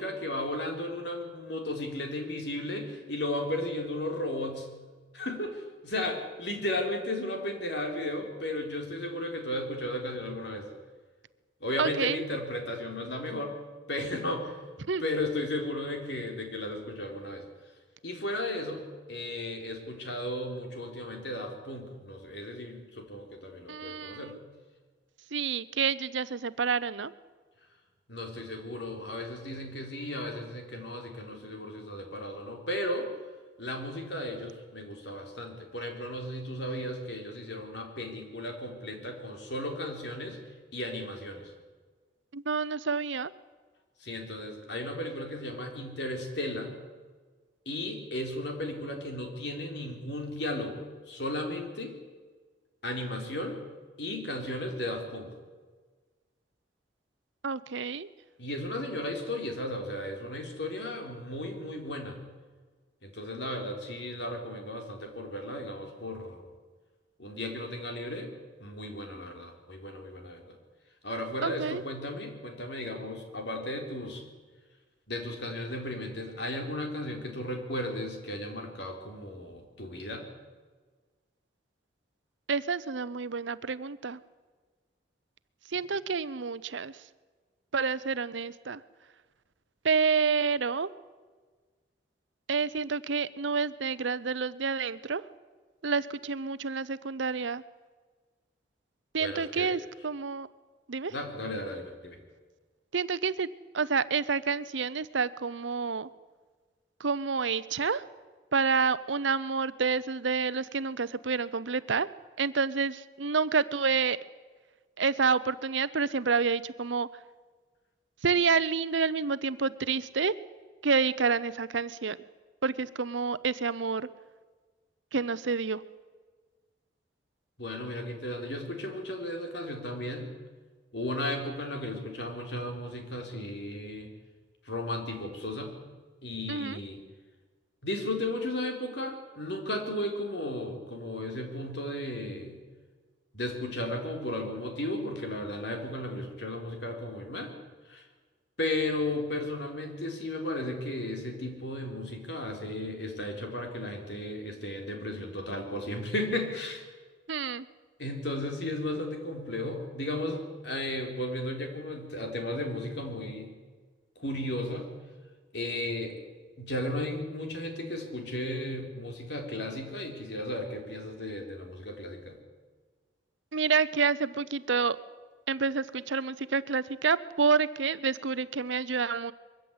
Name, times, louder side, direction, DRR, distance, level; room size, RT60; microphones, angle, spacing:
voice 1, 0.0-4.7 5.1-10.7 11.6-13.6 13.9-14.5 15.0-17.4 18.0-18.8 19.1-24.4 28.1-33.1 33.6-40.4 40.7-41.5 44.0-46.7 47.7-51.9 52.8-53.6 54.0-55.3 58.4-62.2 63.0-66.5 67.2-68.3 68.6-70.6 71.0-74.2 75.1-80.3 99.2-99.7 101.1-102.2 127.6-130.3 130.9-134.1 134.7-135.8 136.2-137.0 137.8-142.6 143.3-147.5 147.9-148.1 148.6-156.8 158.0-163.5 164.2-164.9 165.5-166.1 166.6-172.4, left 1 dB, 65° left, 4 dB, 3.7 m, -35 dB
voice 2, 11.8-12.2 14.9-15.0 23.7-24.4 25.3-27.1 42.3-43.3 57.4-58.1 71.4-71.8 82.5-84.2 85.7-86.9 87.7-88.8 89.8-90.9 92.5-95.2 95.8-97.6 99.1-100.5 100.9-101.1 102.9-103.5 103.7-106.1 107.0-108.0 108.5-112.1 112.4-114.2 115.0-117.1 118.2-120.3 120.8-122.2 122.6-124.1 125.1-125.8 136.5-136.8 157.3-157.7 173.5-175.0 175.5-179.3, right 5 dB, 80° right, 16 dB, 0.8 m, -28 dB
22.5 x 15.0 x 9.8 m, 1.4 s
head